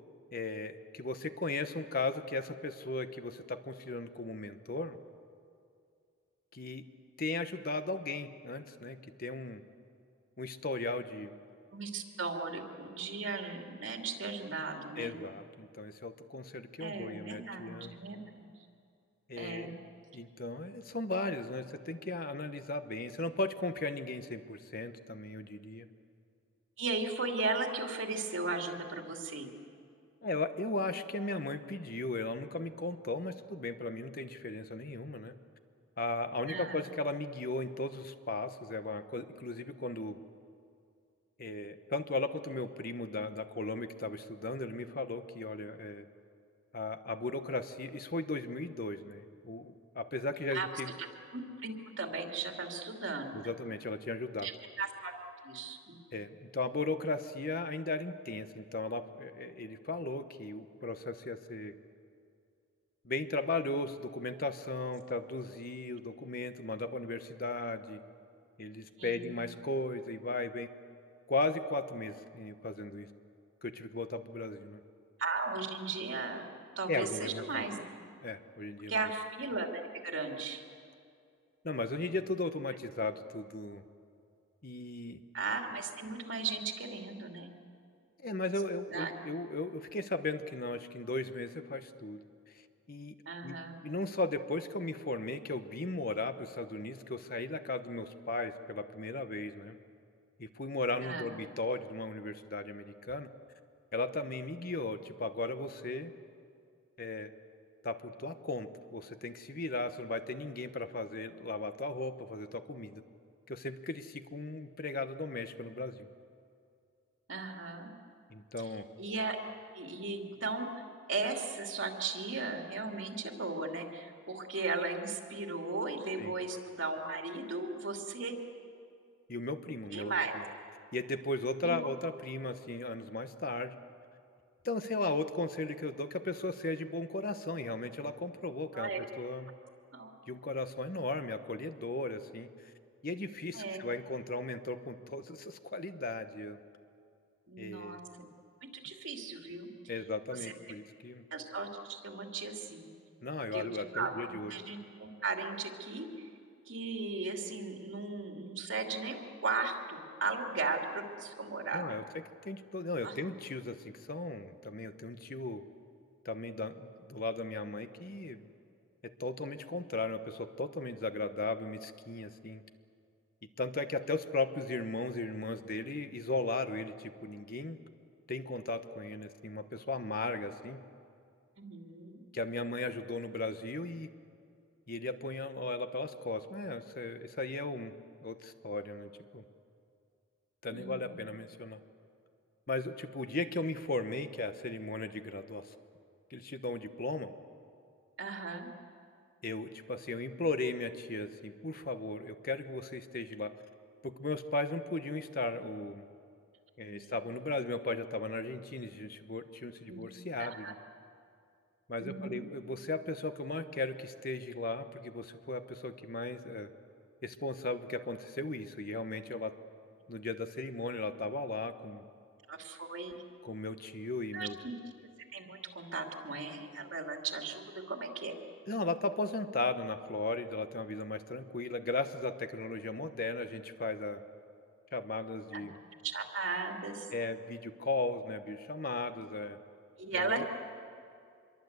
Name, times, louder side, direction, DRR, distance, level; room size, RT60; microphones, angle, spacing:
voice 1, 0.3-5.0 6.5-6.8 7.2-9.6 10.4-11.4 15.0-17.9 19.3-19.7 20.1-25.9 30.2-35.3 36.0-40.2 41.4-46.1 46.7-50.9 53.3-54.5 56.1-61.7 63.0-68.0 68.6-70.7 71.3-73.1 73.6-74.8 76.9-77.6 78.2-79.1 81.6-83.8 84.6-85.2 88.2-92.2 92.9-93.1 93.4-99.8 100.4-103.3 103.9-106.1 107.0-107.3 107.8-113.0 113.5-116.1 118.3-118.9 126.2-126.3 129.3-130.4 130.9-133.7 134.6-138.9 139.2-139.5 140.3-142.5 143.0-146.6 147.6-148.0 149.9-151.2 153.2-154.5 161.7-162.0 162.4-165.6 166.2-168.5 169.0-172.6 173.6-177.8 178.3-180.8 182.3-184.1 184.9-187.9 188.2-189.4 190.6-191.8 192.7-195.7 196.3-197.3 199.4-203.6 204.0-206.0 206.8-210.7 211.9-216.7 217.2-219.6 220.1-222.0 223.4-224.6 228.7-234.2 234.9-235.7 237.1-239.6 240.1-240.5, left 2 dB, 50° left, 10 dB, 1.1 m, -36 dB
voice 2, 11.7-15.1 16.8-18.5 19.4-19.7 26.8-29.5 36.5-36.8 50.5-50.7 51.0-51.1 51.3-53.4 54.4-54.5 54.8-55.1 55.4-56.0 69.0-69.4 75.2-76.5 76.8-77.8 78.9-80.6 85.3-87.5 88.9-89.1 93.3-93.7 101.0-101.3 117.3-117.9 118.6-118.7 119.0-119.4 119.7-120.7 121.1-128.3 129.9-130.4 131.6-131.8 138.7-139.0 139.9-140.1 143.5-143.8 147.5-148.3 148.7-149.7 150.4-150.5 151.3-152.9 153.5-153.7 153.9-156.3 156.7-161.9 163.0-163.1 181.6-182.2 190.7-191.2 198.2-198.7 206.8-207.1 209.9-210.0 210.4-210.8 212.0-212.5 222.5-223.1 224.3-224.7 225.3-228.4 235.5-235.6 236.0-237.1 240.0-240.5, right 3 dB, 80° right, 3 dB, 2.8 m, -37 dB
26.0 x 22.5 x 8.1 m, 2.3 s
head